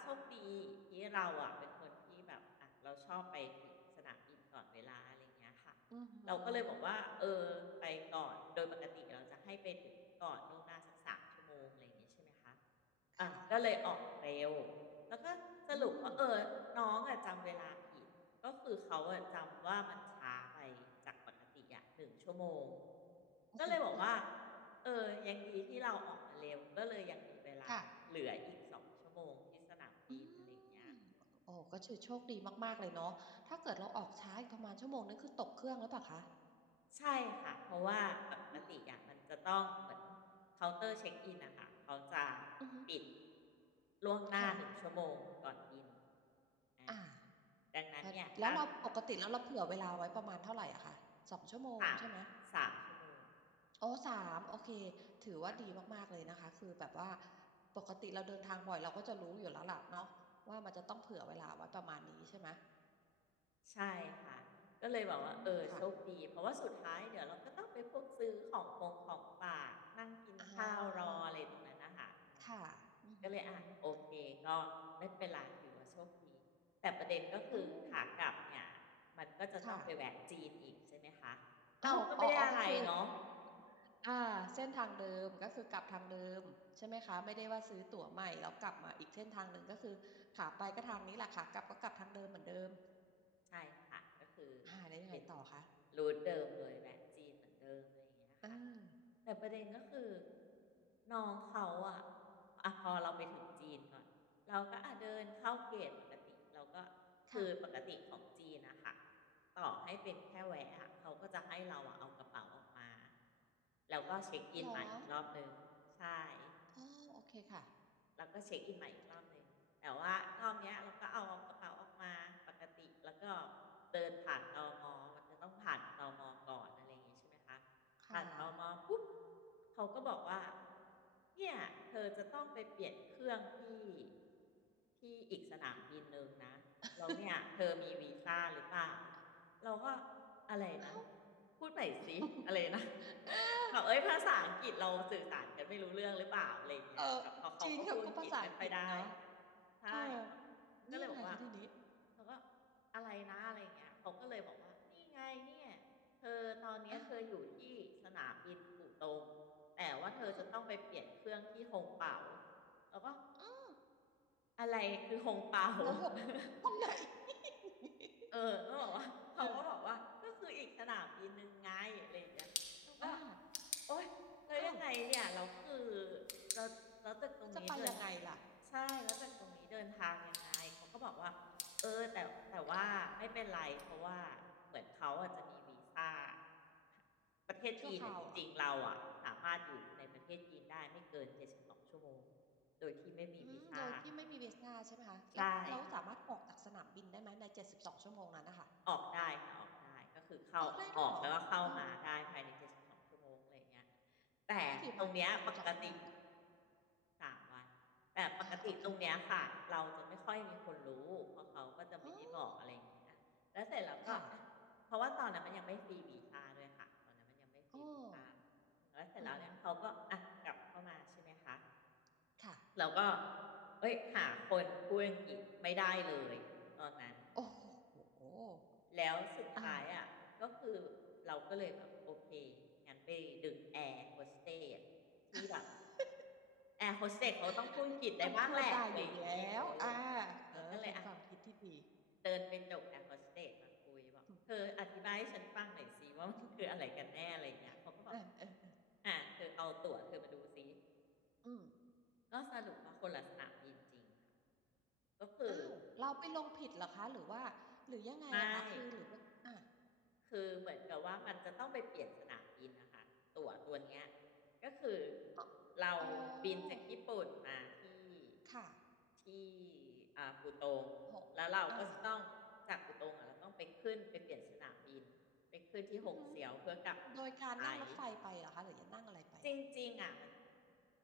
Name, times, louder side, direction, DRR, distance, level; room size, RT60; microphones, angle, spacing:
voice 1, 0.0-2.4 2.8-3.5 4.0-5.7 6.3-9.9 10.2-11.9 12.2-12.5 13.2-14.7 15.1-15.4 15.7-18.1 18.4-20.9 21.5-22.8 23.6-24.2 24.8-27.7 28.1-29.4 29.7-30.9 37.0-38.2 38.5-40.2 40.6-42.4 42.9-43.0 44.0-45.9 46.8-46.9 47.7-48.6 51.8-52.0 52.5-53.2 63.8-64.4 64.8-72.1 73.2-74.7 75.0-76.3 76.8-78.8 79.1-81.4 81.8-83.1 93.5-94.0 94.4-94.7 95.1-95.3 95.9-97.3 97.6-98.1 99.3-100.2 101.1-102.0 102.6-104.0 104.5-105.9 106.5-106.9 107.3-108.9 109.6-113.1 113.9-115.6 116.0-116.5 118.2-119.4 119.8-122.3 122.8-123.5 123.9-127.1 127.5-127.6 128.1-129.0 129.8-130.5 131.4-132.9 133.2-134.1 135.0-136.6 137.0-139.1 139.6-140.0 140.5-141.0 141.6-142.9 143.2-147.1 147.6-148.1 148.6-149.1 149.8-150.2 150.9-151.4 152.2-152.4 152.9-155.8 156.2-159.3 159.8-162.4 162.9-163.2 164.6-166.5 168.3-172.5 172.9-173.2 173.9-174.1 174.5-176.2 176.5-176.7 177.0-177.9 178.7-181.3 181.8-184.4 184.7-186.4 187.5-188.1 188.4-189.0 189.2-191.5 191.9-192.2 192.8-194.0 195.4-195.8 198.9-202.5 203.2-203.8 204.5-206.0 207.2-207.6 208.2-212.0 212.3-212.8 213.5-214.2 214.9-216.9 217.5-217.8 218.1-218.3 218.9-221.6 222.8-223.2 223.8-226.4 226.8-227.2 228.9-230.0 230.4-230.9 231.2-232.6 232.9-234.8 235.3-235.6 236.8-239.9 240.7-241.1 242.2-243.5 243.9-244.2 244.5-248.1 249.0-250.7 252.3-254.0 255.2-255.8 258.3-258.8 260.3-263.0 263.4-264.1 264.6-265.1 265.8-268.3 269.3-270.9 271.3-272.3 272.7-275.1 275.7-277.0 277.6-278.0 279.4-280.3, left 9 dB, 70° left, 8 dB, 0.6 m, -45 dB
voice 2, 5.9-6.8 13.1-13.4 15.7-16.1 23.5-24.0 27.6-27.9 30.1-31.1 31.5-36.3 38.5-38.8 42.6-42.9 44.3-44.6 46.9-47.3 48.0-48.7 48.9-51.0 51.3-52.3 53.8-57.5 57.7-60.1 60.5-62.6 65.2-65.8 70.4-71.2 72.3-73.7 77.5-78.0 79.6-79.9 81.8-82.9 83.8-92.8 94.6-95.7 98.4-98.9 107.3-107.5 114.0-114.2 114.6-115.1 116.7-117.7 128.0-128.5 136.8-137.2 140.8-141.1 143.0-143.8 147.0-147.3 147.6-149.1 149.9-150.3 150.9-151.7 156.9-157.1 160.2-160.5 163.4-163.7 165.8-166.1 166.6-168.1 168.8-169.0 169.4-169.6 173.0-173.4 174.5-174.8 177.7-178.4 187.8-188.4 193.4-198.7 200.6-201.3 201.6-201.8 204.8-205.2 205.5-206.0 208.4-208.9 212.0-212.5 214.0-214.3 217.7-218.3 219.2-219.6 222.4-222.6 227.4-228.6 229.6-229.9 235.3-235.6 236.0-236.1 237.4-237.8 238.2-241.2 241.5-241.8 244.3-244.4 246.4-246.5 248.1-248.7 251.4-251.7 255.5-259.1 259.4-259.6 265.4-265.5 266.0-266.8 268.4-268.8 271.1-271.2 271.7-272.0 276.0-276.4 277.1-279.5, right 4 dB, 25° right, 10 dB, 0.4 m, -49 dB
sound 1, 172.1-183.9, left 6 dB, 50° left, 0.9 m, -52 dB
15.5 x 7.5 x 2.9 m, 2.4 s
cardioid pair, 110°, 17 cm